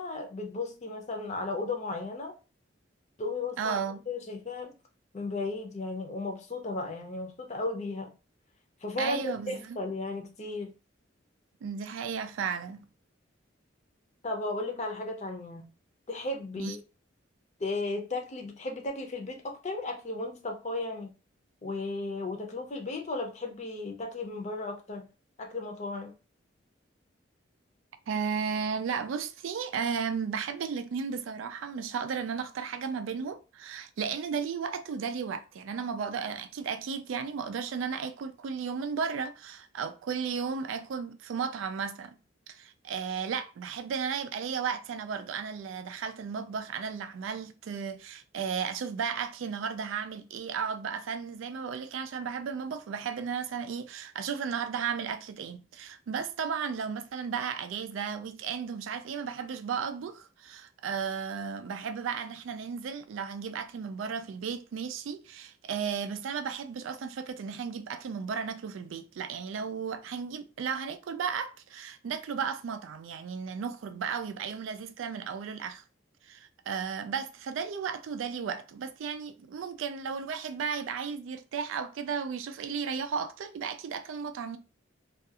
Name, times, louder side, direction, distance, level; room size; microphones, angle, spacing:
voice 1, 0.0-2.3 3.2-3.8 4.1-4.7 5.1-8.1 8.8-10.7 14.2-15.7 16.1-16.8 17.6-21.1 21.6-25.1 25.4-26.1, left 2 dB, 35° left, 0.6 m, -35 dB
voice 2, 3.6-4.0 9.0-9.8 11.6-12.8 16.6-16.8 28.1-42.1 42.5-75.8 76.2-84.6, right 6 dB, 85° right, 0.3 m, -34 dB
2.4 x 2.3 x 2.7 m
head